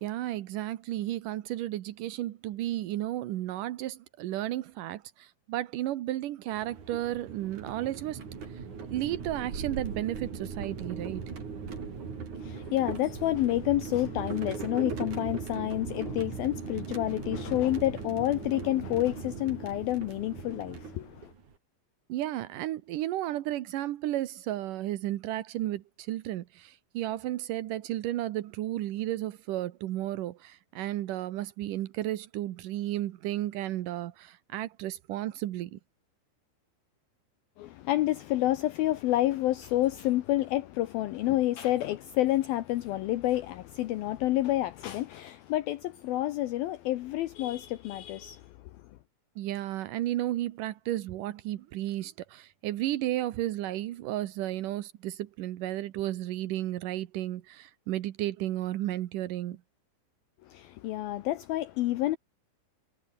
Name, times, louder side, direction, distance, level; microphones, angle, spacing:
voice 1, 0.0-8.6 8.9-11.2 22.1-35.8 49.4-59.6, right 14 dB, 90° right, 1.8 m, -33 dB
sound 1, 6.5-21.5, right 5 dB, 40° right, 5.2 m, -39 dB
voice 2, 12.4-21.3 37.6-48.5 60.5-62.2, left 15 dB, 85° left, 2.1 m, -29 dB
omnidirectional pair, 5.4 m